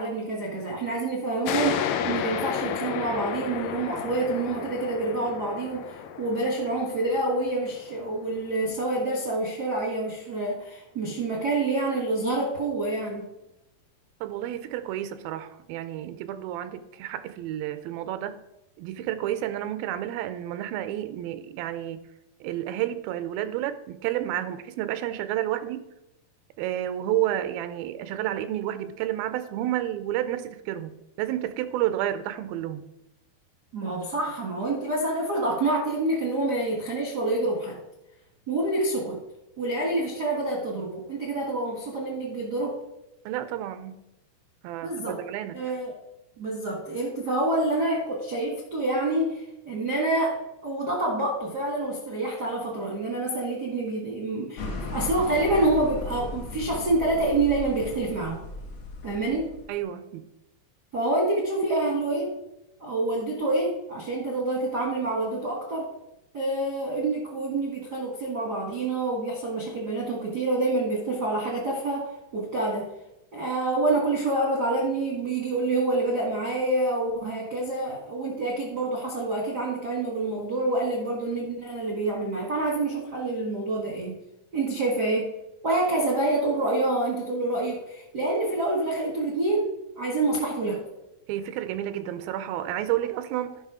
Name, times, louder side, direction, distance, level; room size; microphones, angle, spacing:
voice 1, 0.0-13.2 33.7-37.8 38.5-39.2 39.6-42.8 44.8-45.2 45.5-45.9 46.4-50.4 50.6-58.4 59.0-59.6 60.9-62.3 62.8-65.9 66.3-72.9 73.3-84.2 84.5-85.3 85.6-90.8, right 2 dB, 50° right, 1.2 m, -27 dB
sound 1, 1.4-8.6, left 8 dB, 85° left, 1.6 m, -32 dB
voice 2, 14.2-18.4 18.8-22.1 22.4-25.8 26.6-32.9 43.3-44.0 44.6-45.6 59.7-60.3 91.3-93.6, right 12 dB, 85° right, 2.4 m, -30 dB
sound 2, 54.6-59.8, left 2 dB, 55° left, 1.8 m, -36 dB
12.5 x 5.5 x 4.9 m
omnidirectional pair, 4.3 m